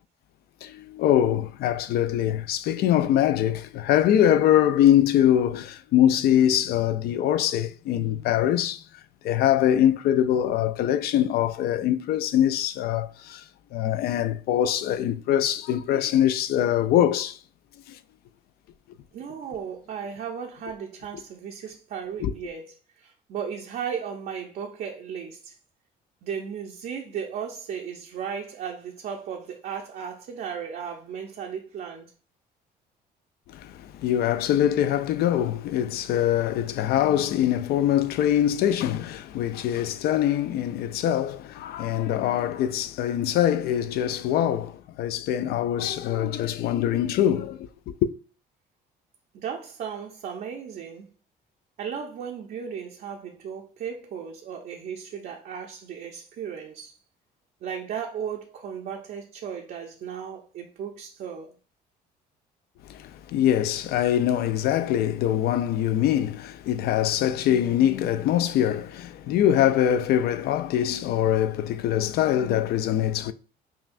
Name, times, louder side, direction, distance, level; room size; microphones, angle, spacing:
voice 1, 0.6-8.8 9.2-13.4 13.7-17.4 17.9-18.0 22.2-22.3 33.5-48.1 62.9-73.3, left 11 dB, 65° left, 0.4 m, -23 dB
voice 2, 19.1-25.5 26.2-32.1 49.3-51.1 51.8-56.9 57.6-61.5, right 7 dB, 55° right, 0.6 m, -35 dB
5.7 x 2.2 x 2.5 m
cardioid pair, 110°, 17 cm